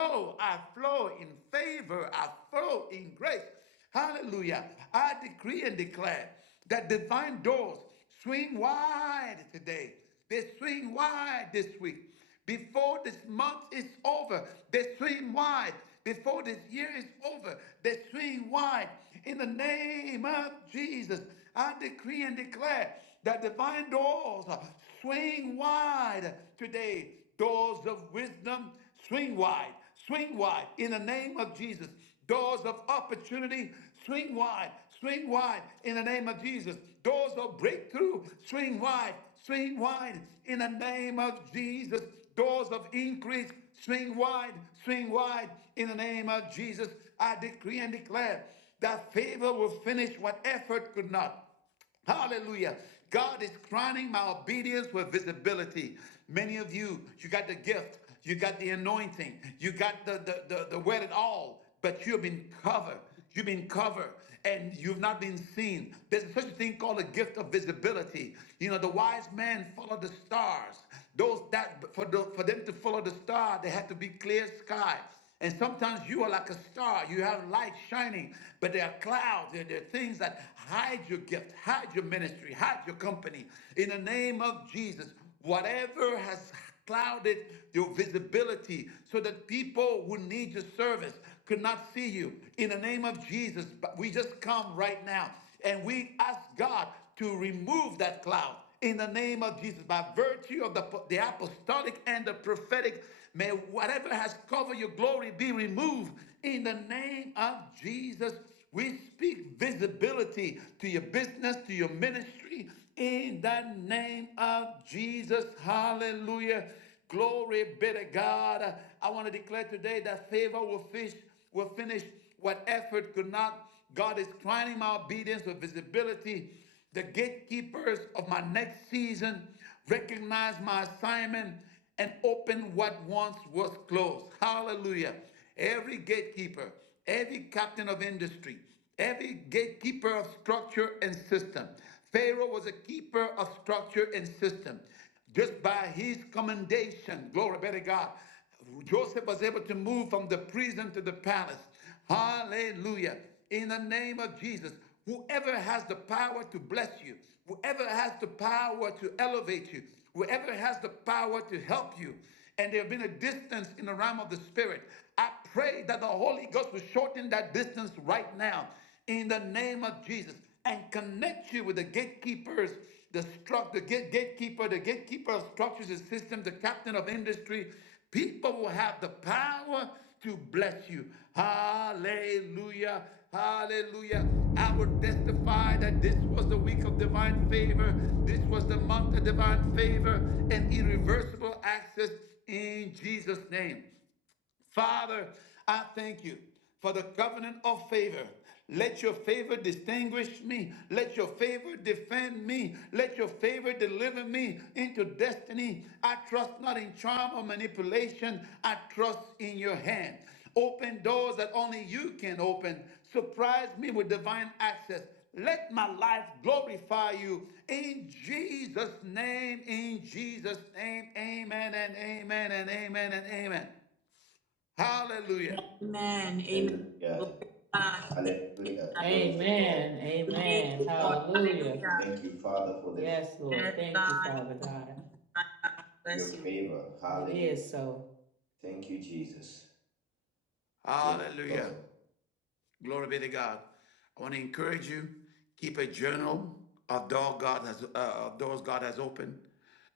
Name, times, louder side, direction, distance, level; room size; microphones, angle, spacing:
voice 1, 0.0-3.4 3.9-6.3 6.7-7.8 8.2-9.9 10.3-12.0 12.5-15.8 16.1-21.2 21.5-22.9 23.2-27.1 27.4-28.7 29.0-31.9 32.3-36.8 37.0-39.2 39.4-42.1 42.4-46.9 47.2-48.4 48.8-51.3 52.1-61.6 61.8-63.0 63.3-75.0 75.4-95.3 95.6-96.9 97.2-98.6 98.8-108.4 108.7-121.2 121.5-122.1 122.4-123.6 123.9-126.5 126.9-131.6 132.0-135.2 135.6-136.7 137.1-138.6 139.0-153.2 153.5-154.7 155.1-157.2 157.5-159.8 160.1-168.7 169.1-170.4 170.6-172.8 173.1-179.9 180.2-184.3 184.6-192.2 192.5-193.8 194.7-196.4 196.8-215.0 215.3-217.4 217.7-223.7 224.8-225.6 240.8-241.7 242.8-243.6 244.2-245.1 245.6-246.6 246.9-249.3, left 10 dB, 60° left, 0.5 m, -33 dB
sound 1, 184.1-191.2, left 5 dB, 45° left, 0.8 m, -28 dB
voice 2, 225.5-226.7 227.7-228.1 228.9-229.0 230.3-230.6 231.0-232.0 233.5-234.3 235.3-235.7 236.0-236.4, right 2 dB, 10° right, 0.6 m, -33 dB
voice 3, 226.5-227.2 228.1-229.8 231.0-231.2 232.0-233.0 236.1-237.5 238.6-239.7 241.0-241.1 241.5-241.7, right 2 dB, 85° right, 2.1 m, -36 dB
voice 4, 229.0-231.8 233.0-234.0 234.2-234.9 237.1-238.0, right 5 dB, 65° right, 0.7 m, -32 dB
5.2 x 4.8 x 5.0 m
cardioid pair, 90°, 20 cm